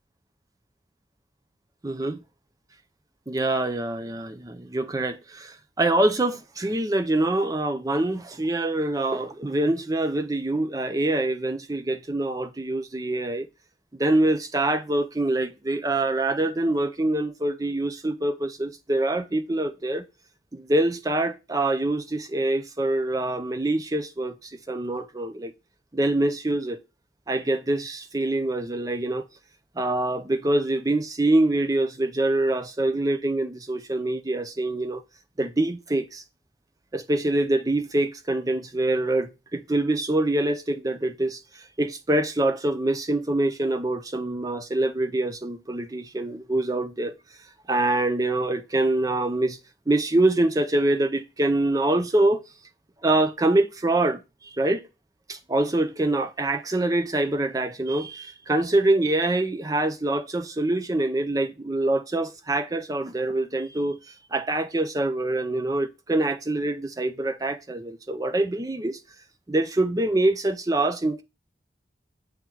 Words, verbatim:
Mm-hmm. Yeah, yeah, yeah, yeah. You're correct. I also feel that you know uh, once we are uh, once we are with the U, uh, A I, once we get to know how to use the A I, then we'll start working like the uh, rather than working on for the useful purposes. There are people out there. They'll start uh, use this A I for uh, malicious works. If I'm not wrong, like they'll misuse it. I get this feeling as well. Like you know uh, because we've been seeing videos which are uh, circulating in the social media saying you know the deep fakes, especially the deep fakes contents where uh, it will be so realistic that it is it spreads lots of misinformation about some uh, celebrity or some politician who's out there. And you know it can uh, mis- misused in such a way that it can also uh, commit fraud, right? Also it can uh, accelerate cyber attacks, you know considering AI has lots of solution in it, like lots of hackers out there will tend to attack your server, and you know it can accelerate the cyber attacks as well. So what I believe is there should be made such laws in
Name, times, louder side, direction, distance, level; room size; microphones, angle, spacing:
voice 1, 1.8-2.2 3.3-13.5 13.9-20.1 20.5-25.5 25.9-26.8 27.3-29.2 29.8-35.0 35.4-36.2 36.9-47.1 47.7-49.6 49.9-52.4 53.0-54.9 55.3-69.0 69.5-71.2, right 2 dB, 20° right, 0.5 m, -25 dB
7.6 x 3.6 x 4.4 m
head